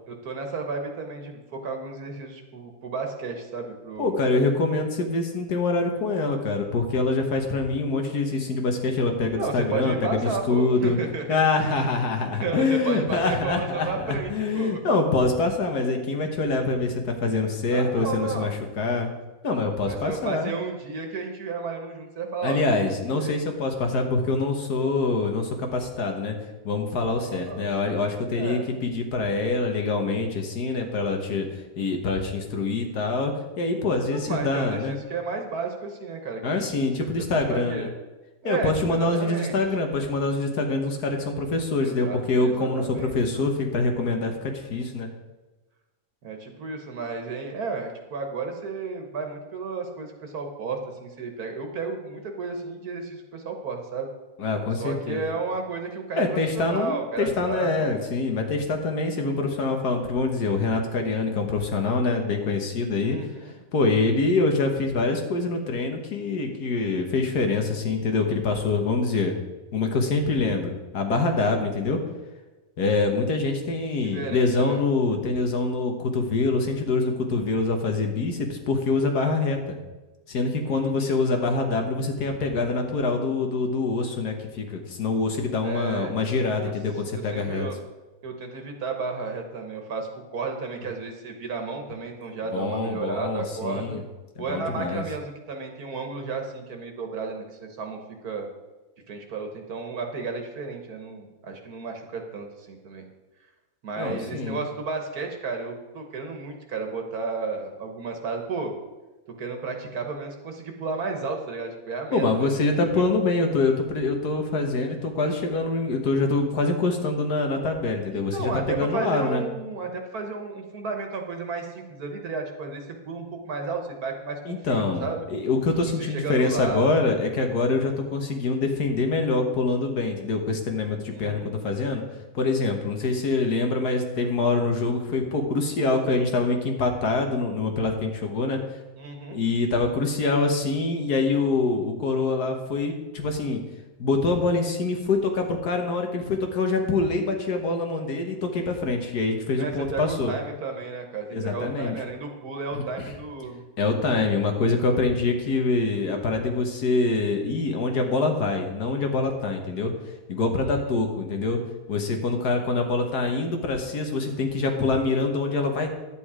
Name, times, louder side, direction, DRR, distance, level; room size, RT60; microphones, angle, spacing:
voice 1, 0.1-4.2 9.4-11.4 12.3-14.8 17.7-18.6 19.9-23.3 27.2-27.7 28.3-28.7 34.1-36.6 37.0-37.9 38.4-39.6 41.8-43.4 46.2-54.1 54.8-57.9 63.0-63.6 74.0-74.8 80.6-81.2 85.6-86.1 86.6-86.7 87.1-87.8 88.2-94.0 94.4-98.5 99.1-103.1 103.8-108.7 109.4-112.5 118.1-125.2 126.0-127.0 131.1-131.5 139.0-139.4 149.6-153.6 160.6-160.9, right 4 dB, 70° right, 4 dB, 1.6 m, -33 dB
voice 2, 4.0-9.9 10.5-11.0 11.3-18.5 18.8-19.1 19.4-20.5 22.4-26.4 26.7-35.0 36.4-37.9 38.4-45.1 54.4-55.2 56.2-63.2 63.7-69.4 69.7-72.0 72.8-79.7 80.3-87.7 92.5-94.0 94.5-95.0 104.0-104.6 112.1-119.4 124.5-132.0 132.3-138.6 139.3-143.6 144.0-150.3 151.3-152.0 153.8-159.9 160.3-161.6 161.9-165.9, left 3 dB, 75° left, 4 dB, 1.8 m, -25 dB
10.5 x 8.5 x 4.9 m, 1.1 s
omnidirectional pair, 1.7 m